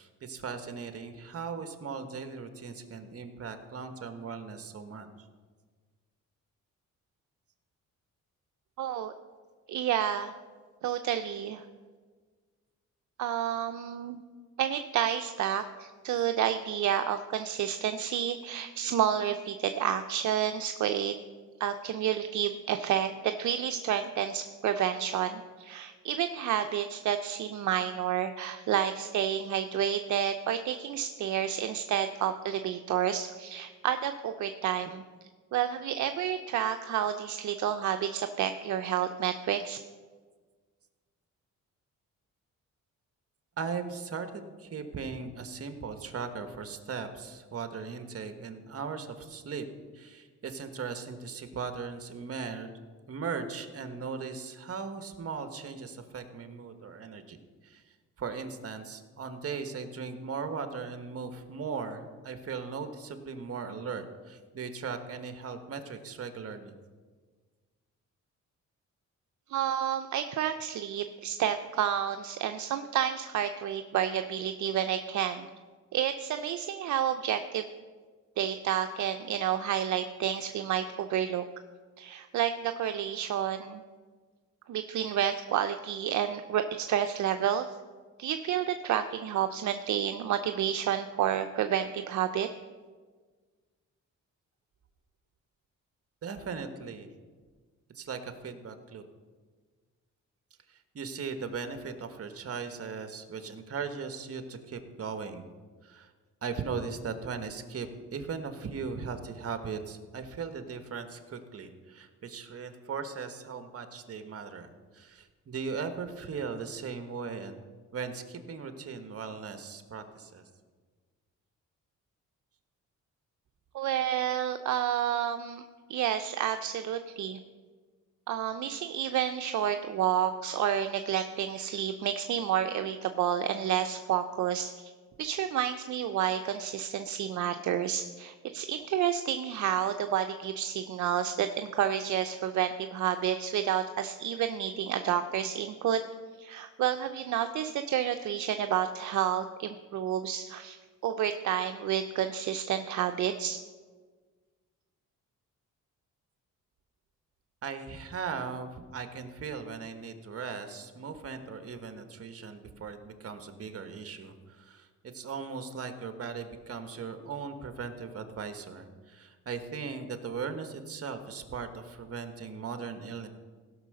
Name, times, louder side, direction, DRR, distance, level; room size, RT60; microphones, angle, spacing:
voice 1, 0.0-5.1 43.6-49.7 49.9-52.7 53.1-57.4 57.6-57.8 58.2-66.7 96.2-97.1 97.9-99.0 100.7-105.4 105.8-106.1 106.4-117.7 117.9-120.4 157.6-173.3, right 5 dB, 50° right, 8 dB, 1.3 m, -38 dB
voice 2, 8.8-9.1 9.7-10.3 10.8-11.6 13.2-14.2 14.6-21.1 21.6-35.0 35.5-39.8 69.5-75.5 75.9-77.6 78.4-81.4 82.0-83.8 84.7-87.8 88.2-92.5 123.7-125.6 125.9-127.4 128.3-134.9 135.2-146.0 146.4-153.6, right 10 dB, 70° right, 8 dB, 0.6 m, -30 dB
16.5 x 5.6 x 6.5 m, 1.5 s
cardioid pair, 90°, 30 cm